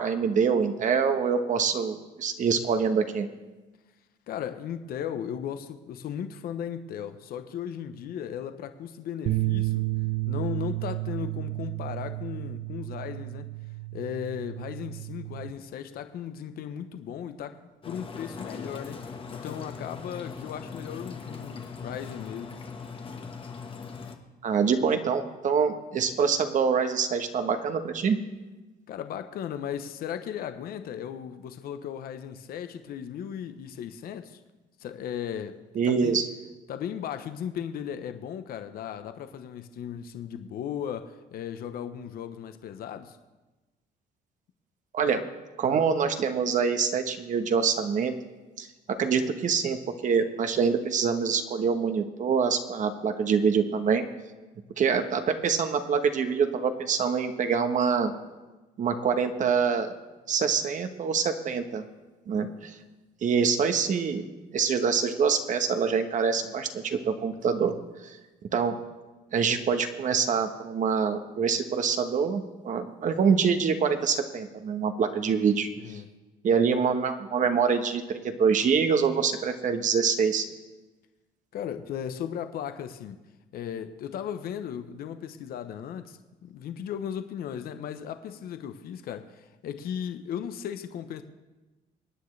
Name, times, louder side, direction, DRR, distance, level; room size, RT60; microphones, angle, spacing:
voice 1, 0.0-3.3 24.4-28.2 35.7-36.3 44.9-45.2 45.6-48.1 48.6-54.0 54.8-58.1 58.8-59.9 60.3-61.8 62.3-62.7 63.2-64.2 64.5-67.7 68.0-68.2 68.5-68.8 69.3-76.0 76.4-80.5, right 6 dB, 50° right, 7 dB, 1.2 m, -25 dB
voice 2, 4.3-9.9 10.3-13.5 13.9-22.6 28.9-34.4 34.8-35.6 35.8-36.2 36.7-43.2 75.8-76.1 81.5-83.2 83.5-91.2, left 9 dB, 60° left, 9 dB, 0.9 m, -36 dB
sound 1, 9.3-15.5, right 19 dB, 65° right, 0.8 m, -32 dB
Water Fountain, 17.8-24.2, left 5 dB, 30° left, 1.3 m, -40 dB
24.5 x 9.4 x 3.3 m, 1.2 s
cardioid pair, 110°, 17 cm